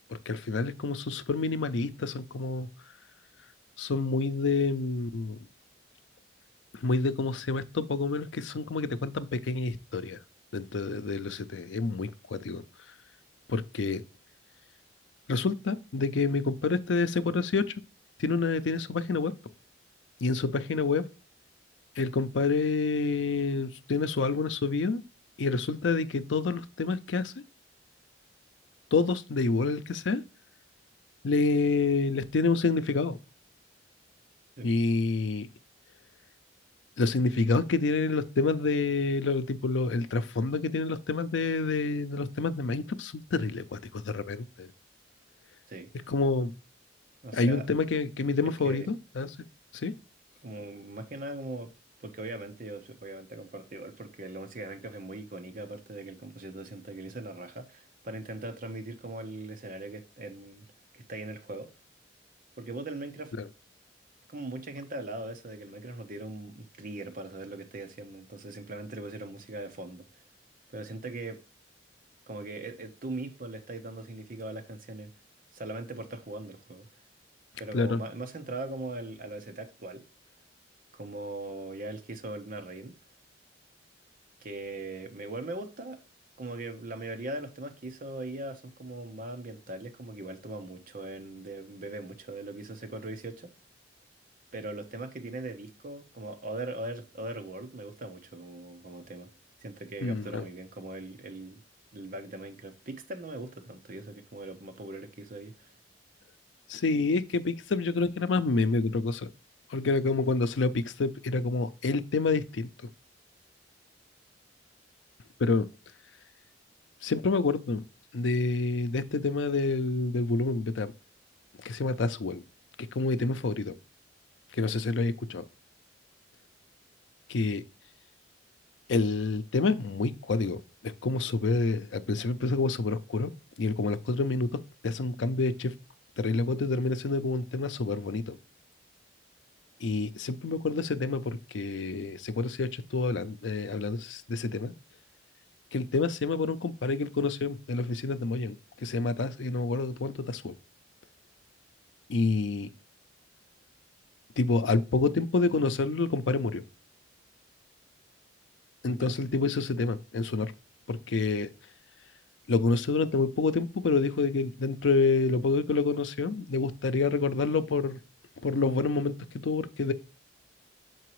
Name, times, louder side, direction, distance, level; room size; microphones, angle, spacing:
voice 1, 0.3-2.7 3.8-5.4 6.7-10.2 10.5-12.6 13.5-14.0 15.3-17.7 18.2-19.3 20.2-21.0 22.0-25.0 25.4-27.3 28.9-30.2 31.2-33.2 34.6-35.5 37.0-44.7 46.1-46.5 47.3-49.3 49.7-49.9 63.4-63.5 77.7-78.0 100.0-100.4 106.7-109.3 109.7-112.7 115.4-115.7 117.0-117.8 118.1-120.9 121.6-122.4 122.9-123.7 124.5-125.4 127.3-127.6 128.9-133.3 133.6-135.7 136.2-138.4 139.8-144.7 145.7-150.5 152.1-152.7 154.4-156.6 158.8-160.5 160.9-161.5 162.5-168.0 168.4-169.9, left 3 dB, 90° left, 0.5 m, -28 dB
voice 2, 47.2-47.6 48.6-48.9 50.4-51.7 52.0-60.6 60.9-61.7 62.6-63.3 64.3-70.2 70.7-71.4 72.3-75.1 75.5-76.9 77.6-80.0 80.9-82.9 84.4-86.0 86.4-93.5 94.5-99.3 99.6-101.6 101.9-105.7 158.9-159.0, right 2 dB, 50° right, 1.0 m, -40 dB
6.7 x 4.6 x 3.1 m
head